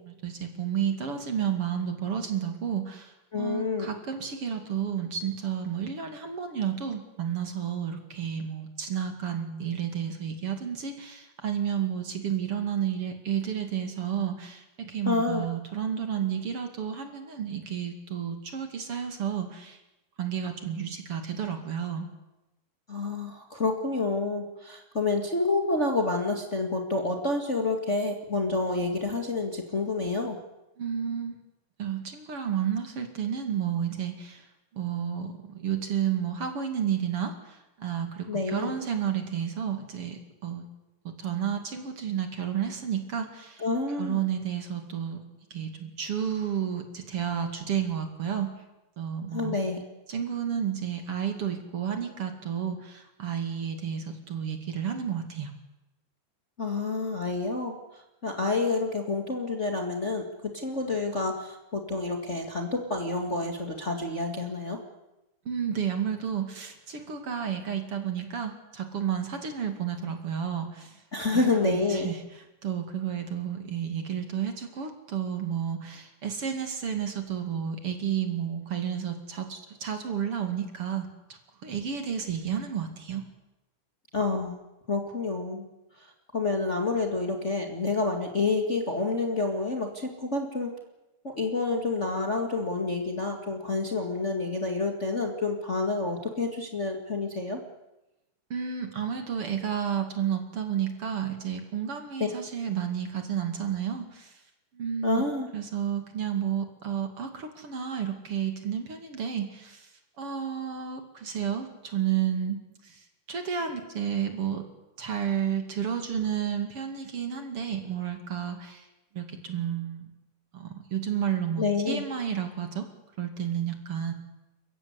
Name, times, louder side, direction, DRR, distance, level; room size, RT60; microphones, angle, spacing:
voice 1, 0.0-19.8 20.2-22.1 30.8-31.4 31.8-34.5 34.7-40.7 41.2-43.6 44.0-45.2 45.5-48.5 49.0-49.6 50.1-55.5 65.5-71.0 71.3-72.2 72.6-81.1 81.6-83.2 98.5-104.4 104.7-105.3 105.5-109.9 110.2-114.6 115.0-118.9 119.1-120.1 120.5-122.9 123.2-124.1, right 8 dB, 50° right, 6 dB, 3.1 m, -31 dB
voice 2, 3.3-3.9 15.0-15.4 22.9-30.4 38.3-38.7 43.6-44.2 49.3-49.8 56.6-64.8 71.1-72.1 84.1-84.6 84.9-85.7 86.3-90.7 91.2-97.6 102.2-102.3 105.0-105.5 121.6-122.0, left 3 dB, 25° left, 3 dB, 2.0 m, -28 dB
28.5 x 15.5 x 9.7 m, 0.97 s
omnidirectional pair, 3.5 m